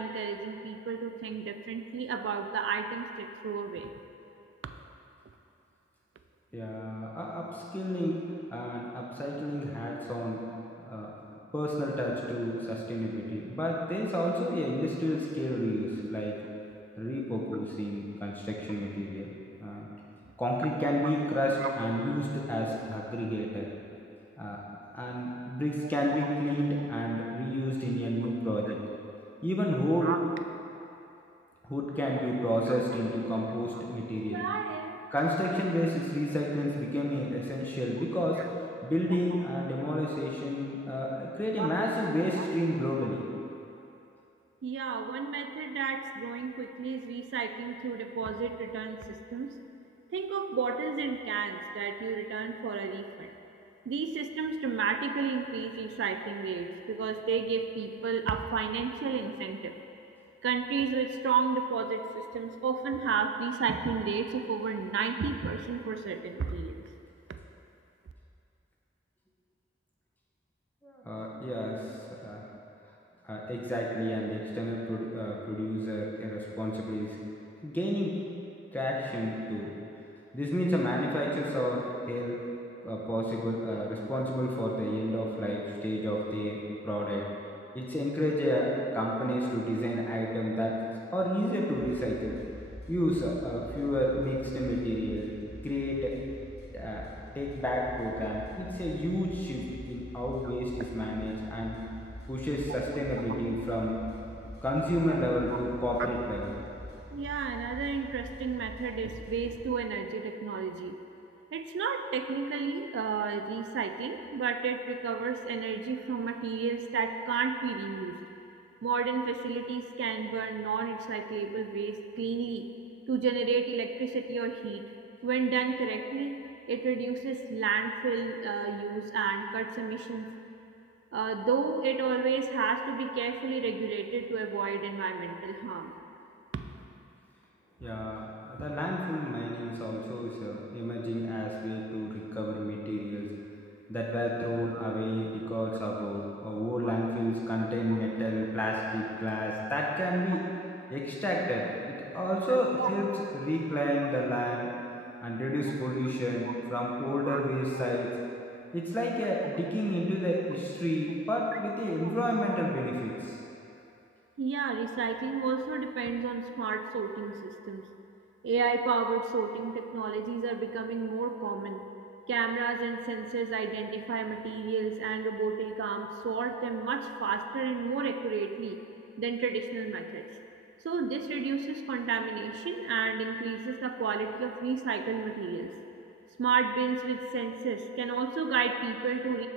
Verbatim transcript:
encouraging people to think differently about the items they throw away. Yeah, uh, upskilling and upcycling had some uh, personal touch to sustainability, but there's also a industrial scale reuse like repurposing construction material. Uh, Concrete can be crushed and used as aggregator, uh, and bricks can be cleaned and reused in a new project. Even wood, wood can be processed into compost material. Construction waste recycling became essential because building and demolition uh, create a massive waste stream globally. Yeah, one method that's growing quickly is recycling through deposit return systems. Think of bottles and cans that you return for a refund. These systems dramatically increase recycling rates because they give people a financial incentive. Countries with strong deposit systems often have recycling rates of over ninety percent for certain materials. Uh, yes, uh, uh, exactly, and the external pro- uh, producer responsibilities gaining traction too. This means the manufacturers are held uh, possible uh, responsible for the end of life stage of the product. It's encourage uh, companies to design items that are easier to recycle, use uh, uh, fewer mixed material, create uh, take back program. It's a huge shift in how waste is managed and pushes sustainability from consumer level to corporate level. Yeah, another interesting method is waste to energy technology. It's not technically uh, recycling, but it recovers energy from materials that can't be reused. Modern facilities can burn non recyclable waste cleanly to generate electricity or heat. When done correctly, it reduces landfill uh, use and cuts emissions, uh, though it always has to be carefully regulated to avoid environmental harm. Yeah, the landfill mining is also is, uh, emerging as way to recover materials that were thrown away decades ago. Uh, Old landfills contain metal, plastic, glass that can be extracted. It also helps reclaim the land and reduce pollution from older waste sites. It's like uh, digging into the history but with the environmental benefits. Yeah, recycling also depends on smart sorting systems. A I powered sorting technologies are becoming more common. Cameras and sensors identify materials and robotic arms sort them much faster and more accurately than traditional methods. So, this reduces contamination and increases the quality of recycled materials. Smart bins with sensors can also guide people to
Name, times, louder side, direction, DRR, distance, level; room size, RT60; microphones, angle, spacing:
voice 1, 0.0-3.9 21.3-21.7 26.7-26.8 30.0-30.2 34.3-35.0 41.6-41.7 42.3-42.5 43.0-43.1 44.6-49.5 50.1-53.3 53.9-59.7 60.4-66.8 107.1-110.9 111.5-118.2 118.8-122.7 123.1-124.8 125.2-126.3 126.7-130.3 131.1-135.9 137.8-137.9 144.7-144.8 146.8-146.9 152.8-152.9 157.3-157.4 157.7-157.8 162.0-162.1 164.4-167.9 168.4-171.8 172.3-178.8 179.2-180.2 180.8-185.7 186.4-189.5, right 5 dB, 85° right, 7 dB, 0.3 m, -32 dB
voice 2, 6.5-8.2 8.5-10.4 10.8-11.1 11.5-16.4 17.0-19.3 19.6-19.9 20.4-23.7 24.4-24.6 24.9-28.8 29.4-30.1 31.6-34.4 35.1-38.4 38.8-43.3 70.8-71.9 72.2-72.5 73.2-77.2 77.6-78.1 78.7-79.7 80.3-82.4 82.8-87.2 87.7-90.8 91.1-92.4 92.9-95.3 95.6-96.1 96.7-101.8 102.3-104.0 104.6-106.6 137.8-143.3 143.9-150.4 150.9-153.1 153.3-154.7 155.2-158.1 158.7-163.4, equal, 10° left, -3 dB, 0.7 m, -31 dB
sound 1, 91.7-109.6, equal, 65° left, 0.8 m, -45 dB
6.6 x 6.1 x 3.4 m, 2.8 s
head